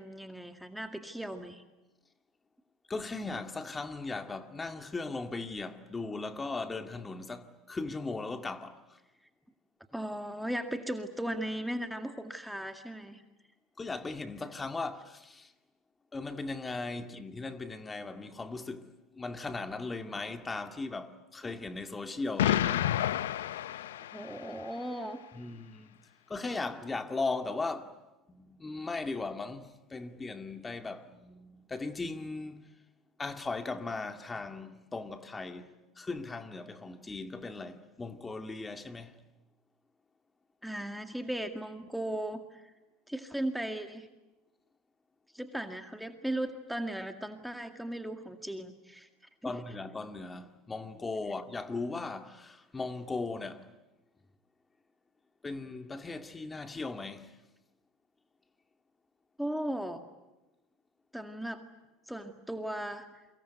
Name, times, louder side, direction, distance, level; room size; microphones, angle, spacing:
voice 1, 0.0-1.6 9.9-13.2 24.1-25.2 40.6-42.7 43.1-44.1 45.3-49.1 49.4-49.5 59.4-60.0 61.1-61.7 62.1-63.1, right 1 dB, ahead, 2.1 m, -37 dB
voice 2, 2.9-9.0 13.8-15.5 16.1-22.9 25.3-25.9 26.3-28.0 28.3-32.7 33.2-39.2 49.4-53.7 55.4-57.4, left 3 dB, 20° left, 2.2 m, -38 dB
Explosion, 22.4-24.6, left 12 dB, 80° left, 0.9 m, -30 dB
29.5 x 24.0 x 8.2 m
hypercardioid pair, 85°, 0 cm